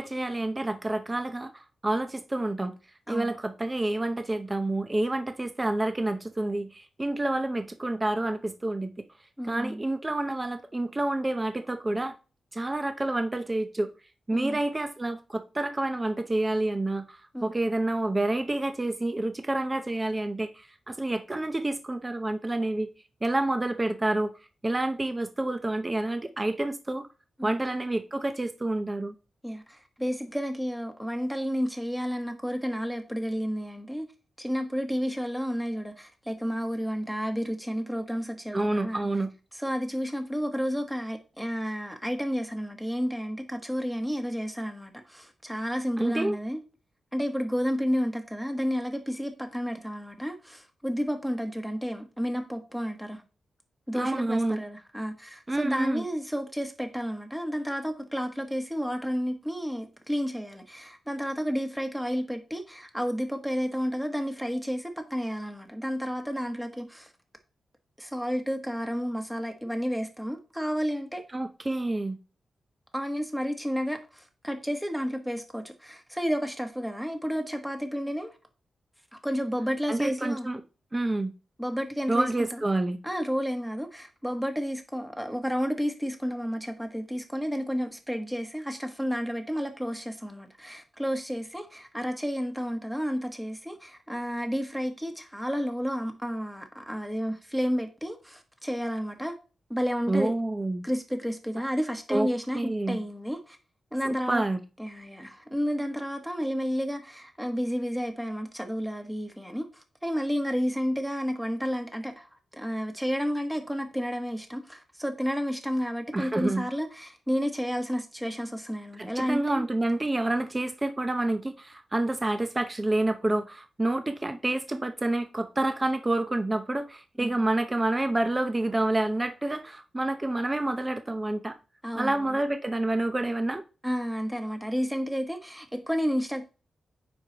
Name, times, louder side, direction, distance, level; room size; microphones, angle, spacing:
voice 1, 0.0-2.7 3.1-8.9 9.5-12.1 12.5-13.9 14.3-22.9 23.2-24.3 24.6-27.1 27.4-29.1 38.5-39.3 46.0-46.4 53.9-54.6 55.5-56.0 71.3-72.2 79.9-80.6 80.9-81.3 82.1-83.0 100.1-100.8 102.1-102.3 102.5-103.0 104.0-104.6 116.1-116.7 119.0-131.6 131.9-133.6, right 2 dB, 20° right, 0.6 m, -28 dB
voice 2, 9.4-9.8 14.3-14.6 17.3-17.5 27.4-27.6 29.4-34.1 34.4-39.2 39.5-46.6 47.1-53.2 53.9-67.1 68.0-71.2 72.9-78.3 79.2-80.5 81.6-82.6 83.0-99.4 99.7-100.3 100.8-103.6 103.9-104.4 104.8-119.7 127.2-127.5 131.8-132.4 133.8-136.4, equal, 5° right, 1.3 m, -31 dB
9.5 x 4.7 x 2.9 m
wide cardioid pair, 110°, 0 cm